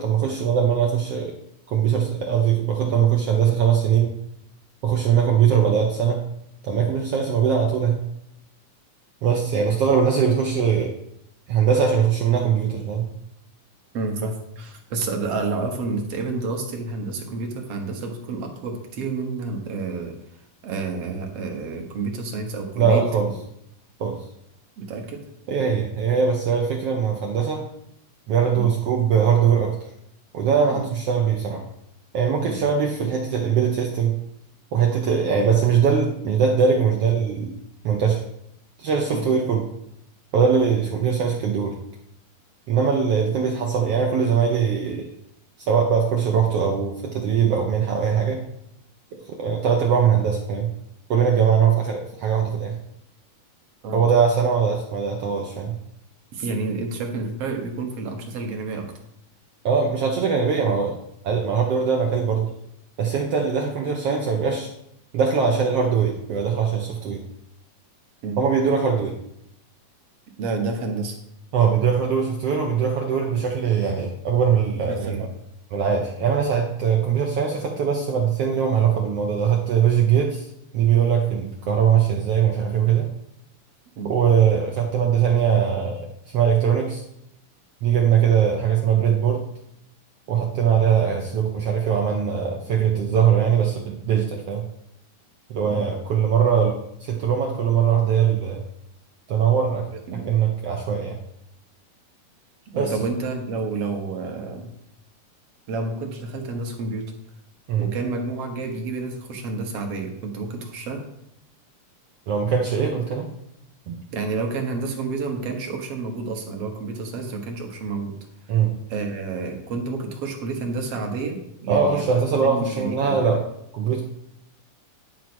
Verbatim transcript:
طب اخش بدل ما انا اخش كمبيوتر، قصدي باخد لما اخش هندسه خمس سنين، واخش منها كمبيوتر بدأت سنه. طب ما هي كمبيوتر ساينس موجوده على طول اهي. بس يعني بستغرب الناس اللي بتخش هندسه عشان يخش منها كمبيوتر، فاهم؟ امم فاهم. بس ده اللي أعرفه إن تقريبا دراسة الهندسة كمبيوتر في هندسة بتكون أقوى بكتير من آه، آه، آه، كمبيوتر ساينس أو لا لا كلية. خالص خالص. متأكد؟ هي هي هي هي بس هي الفكره ان في هندسه بياخدوا سكوب هاردوير اكتر، وده ما حدش بيشتغل بيه بصراحه. يعني ممكن تشتغل بيه في حته الامبيدد سيستم وحته يعني، بس مش ده ال- مش ده الدارج ومش ده المنتشر. انتشر السوفت وير كله، وده اللي الكمبيوتر ساينس كدول. انما الاتنين بيتحصل يعني، كل زمايلي سواء بقى في كورس روحته او في التدريب او منحه او اي حاجه، تلات ارباع من هندسه، فاهم؟ كلنا اتجمعنا في اخر في حاجه واحده في الاخر. هو اه. ده سنه ولا ما ده طوال، فاهم؟ يعني أنت شايف إن الفرق بيكون في الأنشطة الجانبية أكتر؟ اه مش هتشتغل جانبيه، ما هو ما هو الهاردوير ده مكاني برضه. بس انت اللي داخل كمبيوتر ساينس ما بيبقاش داخله عشان الهاردوير، بيبقى داخله عشان السوفت وير. هما مم. بيدوا لك هاردوير. ده ده في هندسة. اه بيدوا لك هاردوير سوفت وير، وبيدوا لك هاردوير بشكل يعني اكبر من ال- من مثلا. من العادي. يعني انا ساعه كمبيوتر ساينس خدت بس مادتين ليهم علاقه بالموضوع ده، خدت لوجيك جيتس، دي بيقول لك الكهرباء ماشيه ازاي ومش عارف ايه وكده. مم. وخدت ماده ثانيه اسمها الكترونكس، دي جبنا كده حاجه اسمها بريد بورد، وحطينا عليها سلوك مش عارف ايه، وعملنا فكره الظهر يعني بس بالديجيتال، فاهم؟ اللي هو كل مرة ست لومات، كل مرة واحدة هي اللي تنور أكنك عشوائي يعني. طب بس. وأنت لو لو آه، لو ما كنتش دخلت هندسة كمبيوتر مم. وكان مجموعك جاي بيجيب ناس تخش هندسة عادية كنت ممكن تخشها؟ لو ما كانش إيه قلت أنا. يعني لو كان هندسة كمبيوتر ما كانش اوبشن موجود أصلا، اللي هو كمبيوتر ساينس ما كانش اوبشن موجود، مم. آه كنت ممكن تخش كلية هندسة عادية أه يعني أخش هندسة، لو تاخد أخش منها ميكانيكا. لا كمبيوتر.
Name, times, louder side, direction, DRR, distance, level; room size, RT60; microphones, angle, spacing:
voice 1, 0.0-1.4 1.7-4.1 4.8-6.2 6.6-8.0 9.2-10.9 11.5-13.1 22.8-23.3 24.0-24.2 25.5-27.7 28.3-29.8 30.3-31.6 32.1-34.1 34.7-37.5 37.8-38.2 38.8-39.7 40.3-41.8 42.7-45.1 45.7-48.4 49.1-50.7 51.1-52.7 53.9-55.7 59.6-61.0 61.2-62.5 63.0-64.7 65.1-67.2 68.4-69.1 71.5-75.2 75.7-80.5 80.7-83.1 84.0-86.0 86.3-87.0 87.8-89.4 90.3-94.6 95.5-98.6 99.3-99.9 100.3-101.2 102.7-102.9 107.7-107.9 112.3-113.3 113.9-114.0 118.5-118.8 121.7-123.4 123.8-124.0, right 7 dB, 75° right, 1 dB, 1.4 m, -21 dB
voice 2, 13.9-20.2 20.6-23.3 24.8-25.2 28.5-28.7 30.7-30.8 32.5-32.6 39.1-39.3 53.8-54.1 56.3-58.9 68.2-68.4 70.4-71.2 74.9-75.3 84.0-84.1 95.7-95.9 100.1-100.3 102.7-104.7 105.7-107.1 107.8-111.0 114.1-118.1 118.9-122.0 122.4-123.4, right 3 dB, 55° right, 3 dB, 1.9 m, -29 dB
10.5 x 4.6 x 6.1 m, 0.76 s
omnidirectional pair, 3.8 m